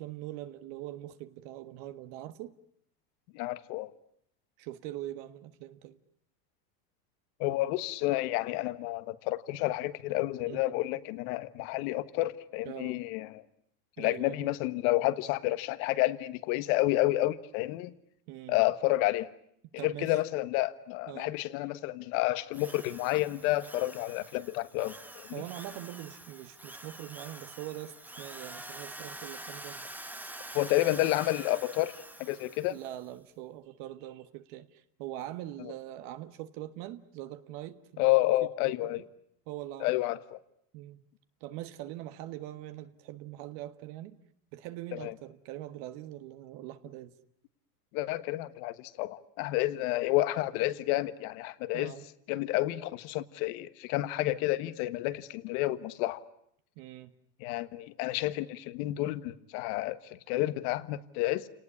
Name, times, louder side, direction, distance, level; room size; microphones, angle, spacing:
voice 1, 0.0-2.5 4.6-6.0 10.5-10.8 12.6-13.0 14.0-14.4 18.3-18.6 19.8-20.2 21.1-21.3 25.3-29.9 32.7-38.2 38.8-38.9 39.5-39.9 40.7-41.0 41.4-44.2 44.5-47.1 51.7-52.0 56.8-57.1, right 14 dB, 60° right, 1.5 m, -42 dB
voice 2, 3.3-3.9 7.4-13.4 14.0-17.9 18.5-19.3 19.7-25.4 30.5-32.8 38.0-39.0 39.8-40.4 44.9-45.1 47.9-51.9 52.3-56.2 57.4-61.5, left 17 dB, 60° left, 1.5 m, -30 dB
Drill, 22.5-32.9, right 1 dB, 5° right, 1.1 m, -46 dB
28.5 x 19.0 x 9.8 m
supercardioid pair, 120°, 47 cm